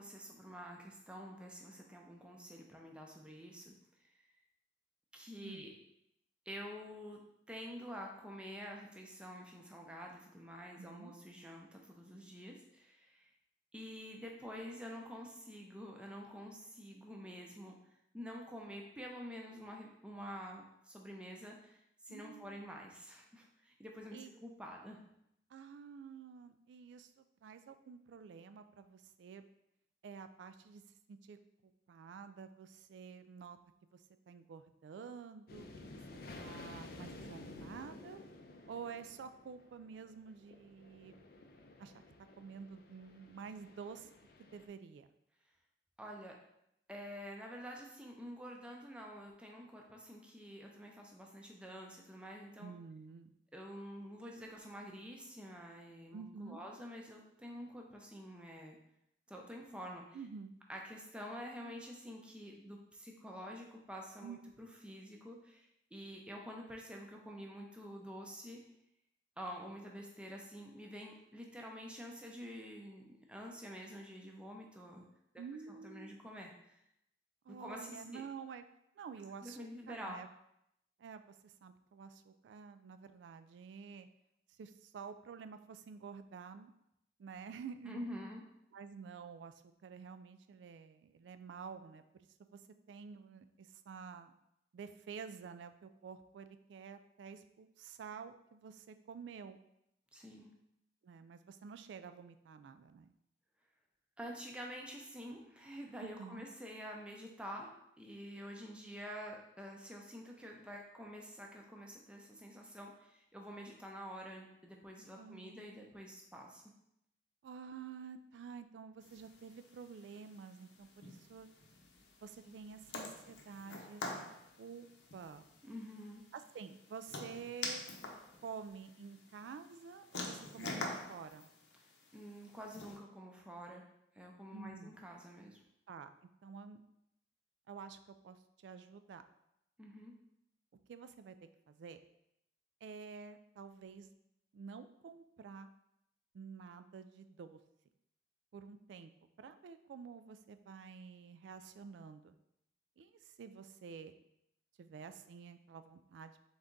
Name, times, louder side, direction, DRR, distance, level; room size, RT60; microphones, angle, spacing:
voice 1, 0.0-3.7 4.2-4.3 5.1-5.7 6.5-13.3 13.7-17.8 18.1-25.0 46.0-46.4 46.9-52.7 53.5-58.8 59.3-60.2 60.7-68.6 69.4-75.0 75.7-76.8 77.6-78.2 79.4-80.2 87.8-88.4 100.1-100.5 104.2-116.6 122.4-122.6 125.6-126.2 132.1-133.9 134.1-135.6 139.8-140.1, equal, 5° right, 0 dB, 0.5 m, -48 dB
voice 2, 10.8-11.2 22.1-22.6 24.1-24.4 25.5-29.4 30.0-30.8 31.1-33.6 33.9-36.0 36.3-38.2 38.7-41.2 41.8-42.0 42.4-44.1 44.4-45.1 52.6-53.3 56.1-56.6 60.1-60.5 64.2-64.4 75.4-76.2 77.5-78.7 79.0-80.3 81.0-84.1 84.6-86.7 87.2-88.3 88.7-92.3 92.5-92.6 92.9-94.3 94.7-99.6 101.0-103.1 106.0-106.5 115.2-115.8 117.4-121.5 122.2-124.3 124.6-125.5 126.3-127.8 128.4-131.5 134.5-135.0 135.9-136.8 137.7-138.0 138.2-139.2 140.9-141.4 141.7-142.0 142.8-144.1 144.5-145.7 146.3-147.6 148.5-149.1 149.4-152.4 153.0-154.1 154.8-156.3, right 6 dB, 90° right, 11 dB, 0.3 m, -50 dB
sound 1, 35.5-44.7, left 2 dB, 55° left, 0.5 m, -53 dB
sound 2, 119.0-133.0, left 2 dB, 90° left, 0.7 m, -47 dB
4.0 x 3.4 x 3.7 m, 0.79 s
head